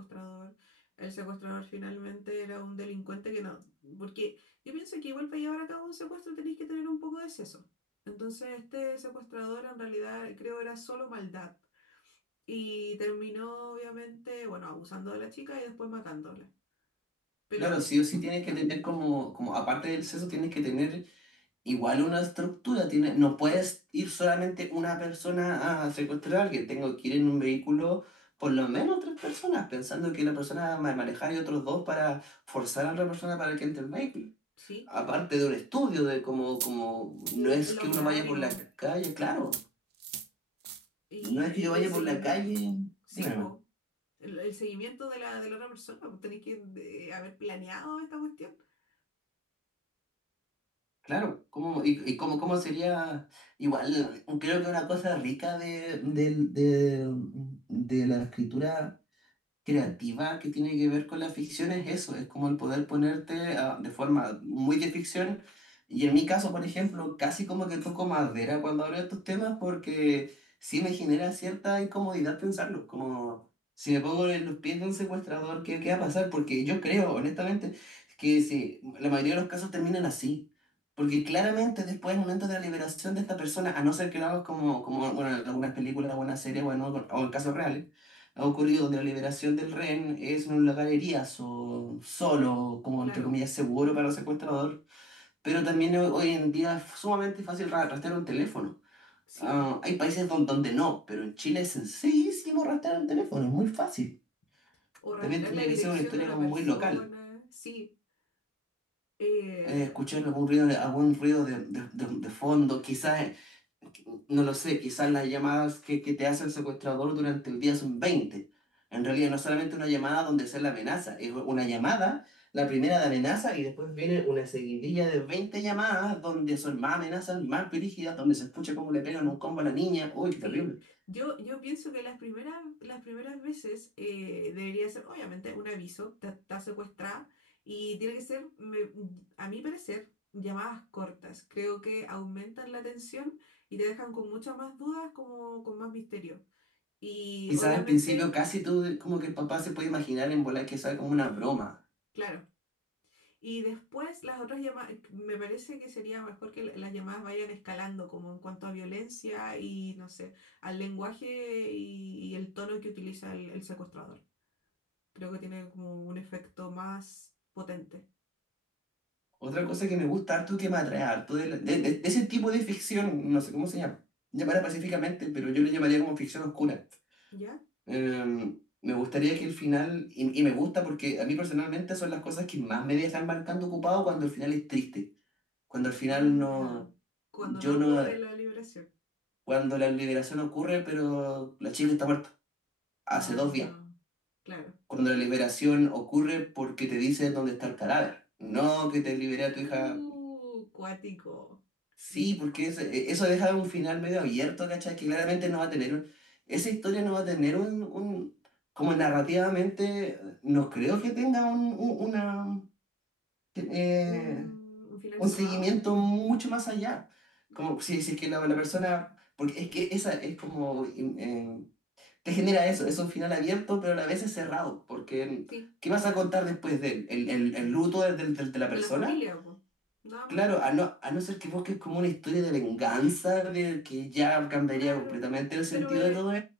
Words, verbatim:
secuestrador. El secuestrador finalmente era un delincuente que no... Porque yo pienso que igual para llevar a cabo un secuestro tenéis que tener un poco de seso. Entonces este secuestrador en realidad creo era solo maldad. Y terminó obviamente, bueno, abusando de la chica y después matándola. Pero Claro, sí o sí tienes que tener como, como aparte del sexo, tienes que tener igual una estructura. Tiene, no puedes ir solamente una persona a secuestrar a alguien. Tengo que ir en un vehículo por lo menos tres personas, pensando que la persona va a manejar y otros dos para forzar a la otra persona para que entre el vehículo. sí, Aparte de un estudio de cómo, cómo no es el que uno vaya por la horario. calle, claro. No es que Y yo el vaya por la calle. seguimiento, sí, Dígame. po, el, el seguimiento de la, de la otra persona, pues tenéis que eh, haber planeado esta cuestión. Claro, ¿cómo, y, y cómo, cómo sería igual? Creo que una cosa rica de, del- de, de la escritura creativa que tiene que ver con la ficción es eso, es como el poder ponerte ah, de forma muy de ficción. Y en mi caso, por ejemplo, casi como que toco madera cuando hablo de estos temas porque sí me genera cierta incomodidad pensarlo, como si me pongo en los pies de un secuestrador, ¿qué, qué va a pasar? Porque yo creo, honestamente, que si la mayoría de los casos terminan así. Porque claramente después del momento de la liberación de esta persona, a no ser que lo hagas como, como bueno, en algunas películas o en las series, bueno, o en casos reales, ha ocurrido donde la liberación del rehén es en un lugar heriazo, solo, como entre Claro, comillas seguro para el secuestrador. Pero también hoy hoy en día es sumamente fácil ra- rastrear un teléfono. sí, po. Ah, hay países don- donde no, pero en Chile es sencillísimo rastrear un teléfono, es muy fácil. O También rastrear la tiene que ser una dirección de historia una como muy local. persona, sí. Eh, Eh, escuchar algún ruido de, algún ruido de, de- de- de fondo, quizás, eh, no lo sé, quizás las llamadas que, que te hace el secuestrador durante el día son veinte. En realidad no es solamente una llamada donde sea la amenaza, es una llamada, la primera de amenaza, y después viene una seguidilla de veinte llamadas donde son más amenazas, más brígidas, donde se escucha cómo le pegan un combo a la niña. Uy, qué Sí, terrible. yo, yo pienso que las primeras, las primeras veces eh, debería ser, obviamente, un aviso, te- está secuestrada, y tiene que ser, me- a mi parecer, llamadas cortas. Creo que aumentan la tensión y te dejan con muchas más dudas, como con más misterio. Y Quizás al principio obviamente, casi tú, como que el papá se puede imaginar en volar que sea como una broma. claro. Y después las otras llamadas, me parece que sería mejor que la- las llamadas vayan escalando, como en cuanto a violencia y, no sé, al lenguaje y, y el tono que utiliza el, el secuestrador. Creo que tiene como un efecto más potente. Otra cosa que me gusta harto, que me atrae harto de, la- de- de- de ese tipo de ficción, no sé cómo se llama, llamará pacíficamente, pero yo le llamaría como ficción oscura. ¿Ya? Em, me gustaría que el final, y, y me gusta porque a mí personalmente son las cosas que más me dejan marcando ocupado cuando el final es triste. Cuando al final Ah, no, cuando no yo no, ocurre la liberación. cuando la liberación ocurre, pero la chica está muerta hace dos días. Ah, claro, Cuando la liberación ocurre porque te dicen dónde está el cadáver. No que te liberé a tu hija. Uh, cuático. Sí, porque eso, e- eso deja un final medio abierto, ¿cachai? Que claramente no va a tener un- esa historia no va a tener un, un- como narrativamente, no creo que tenga un, un- una, eh, Un, un final un cerrado. seguimiento mucho más allá. Como si, si es que la, la persona, porque es que esa es como, eh, te genera eso, es un final abierto, pero a la vez es cerrado, porque Sí, ¿qué vas a contar después de él? ¿El, el, el luto de, de- de la de la persona? familia, po. Nada más. Claro, a no, a no ser que busques como una historia de venganza, de que ya cambiaría Claro, completamente el pero sentido de es, todo esto.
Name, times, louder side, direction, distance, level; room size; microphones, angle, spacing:
voice 1, 0.0-7.6 8.1-11.5 11.8-12.1 12.5-16.5 17.5-17.9 23.5-23.6 34.6-34.9 37.4-38.6 41.1-42.4 43.1-43.6 44.2-48.6 93.0-93.3 99.3-99.7 105.0-107.9 109.2-110.0 130.4-130.7 131.1-140.0 140.3-146.4 147.0-148.3 152.1-152.4 153.1-164.2 165.1-167.3 167.6-168.0 177.3-177.6 186.1-186.9 187.3-188.9 193.1-193.9 194.5-194.7 199.6-201.6 202.0-202.3 214.1-215.7 225.5-225.6 228.7-229.6 230.0-230.4 234.7-235.2 235.7-236.2, left 2 dB, 75° left, 0.6 m, -38 dB
voice 2, 17.6-21.1 21.7-28.1 28.4-34.3 34.9-38.5 38.8-39.6 41.2-42.9 43.2-43.5 51.1-58.9 59.7-70.3 70.6-73.4 73.8-80.4 81.0-98.7 99.0-99.1 99.4-104.1 105.2-107.0 109.6-113.6 114.1-118.5 118.9-122.2 122.5-130.7 147.5-151.8 169.4-174.0 174.3-176.8 177.9-178.6 178.8-185.1 185.7-186.9 187.4-188.2 189.5-192.3 193.1-193.7 194.9-200.0 202.0-206.1 206.5-208.3 208.8-212.6 213.6-214.5 215.2-217.1 217.6-219.1 219.4-221.6 222.0-225.4 225.8-229.2 230.3-236.4, equal, ahead, 0.7 m, -29 dB
sound 1, 36.5-36.7 37.2-37.4 37.8-38.1 38.5-38.6 39.0-39.1 39.5-39.6 40.0-40.3 40.6-40.8 41.2-41.3 41.9-42.1 42.5-42.7 43.1-43.3, right 10 dB, 45° right, 0.4 m, -38 dB
3.3 x 2.4 x 2.4 m
head